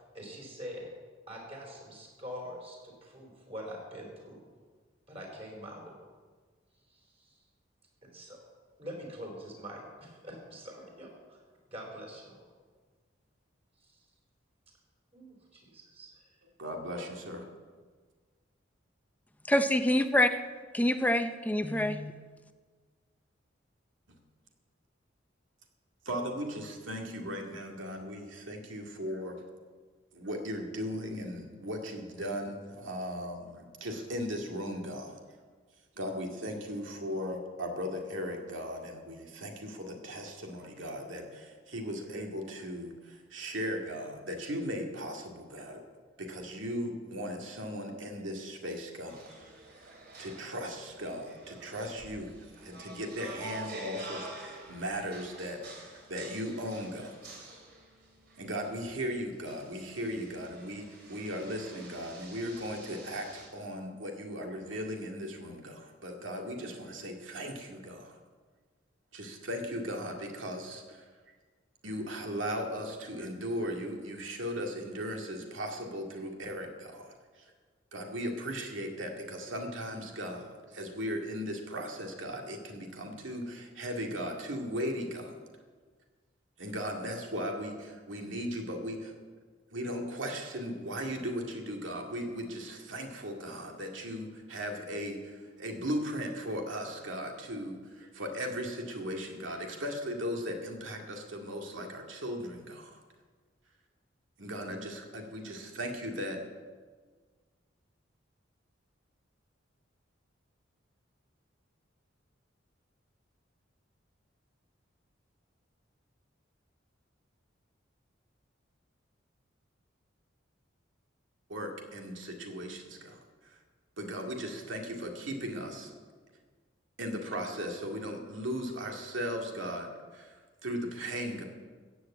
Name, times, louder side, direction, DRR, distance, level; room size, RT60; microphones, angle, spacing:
voice 1, 0.1-0.8 1.3-4.4 5.1-5.8 6.9-7.4 8.0-8.4 8.8-11.4 11.7-12.4 13.8-13.9 15.1-16.3, equal, 30° right, -1 dB, 4.3 m, -44 dB
voice 2, 16.6-17.5 26.1-29.4 30.1-35.2 36.0-45.8 46.2-49.2 50.2-57.1 58.4-68.1 69.1-71.0 71.8-77.5 77.9-85.3 86.6-89.1 89.7-102.9 104.4-106.4 121.5-123.2 123.5-123.6 124.0-125.9 127.0-131.4, equal, 80° right, 3 dB, 2.1 m, -37 dB
voice 3, 19.5-20.3 20.7-22.1, left 1 dB, 10° left, 9 dB, 0.6 m, -26 dB
sound 1, 49.1-63.5, right 2 dB, 60° right, 3.7 m, -48 dB
14.5 x 8.0 x 8.5 m, 1.5 s
head